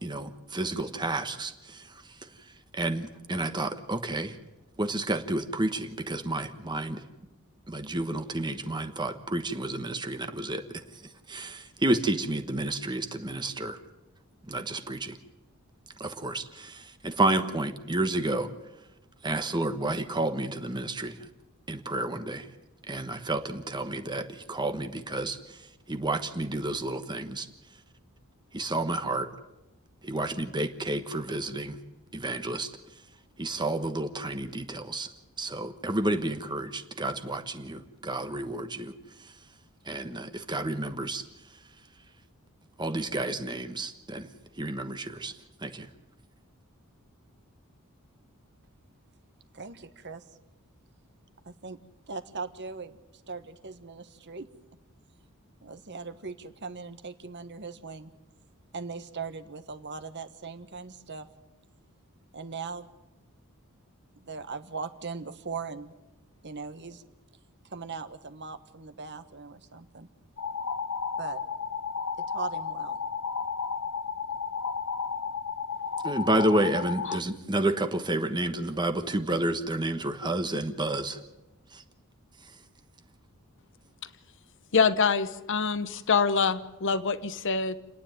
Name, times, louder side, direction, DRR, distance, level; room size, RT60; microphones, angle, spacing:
voice 1, 0.0-1.9 2.7-4.4 4.8-7.0 7.7-10.6 11.3-13.8 14.5-15.2 16.0-18.5 19.2-21.3 21.7-22.5 22.9-25.6 25.9-27.5 28.5-29.3 30.0-31.8 32.1-32.7 33.4-35.1 35.4-38.9 39.9-41.2 42.8-44.3 44.6-45.3 45.6-45.9 76.0-81.2 81.7-81.8, right 2 dB, 20° right, 7 dB, 1.2 m, -30 dB
voice 2, 49.5-50.2 51.4-51.8 52.1-53.0 53.3-54.5 55.6-58.1 58.7-61.3 62.3-62.9 64.1-65.9 66.4-67.0 67.7-70.1 71.2-71.4 72.3-73.0, right 4 dB, 55° right, 10 dB, 1.4 m, -39 dB
sound 1, 70.4-77.2, left 6 dB, 85° left, 1.0 m, -33 dB
voice 3, 84.7-87.7, left 5 dB, 60° left, 13 dB, 1.0 m, -25 dB
29.5 x 10.0 x 9.0 m, 1.0 s
head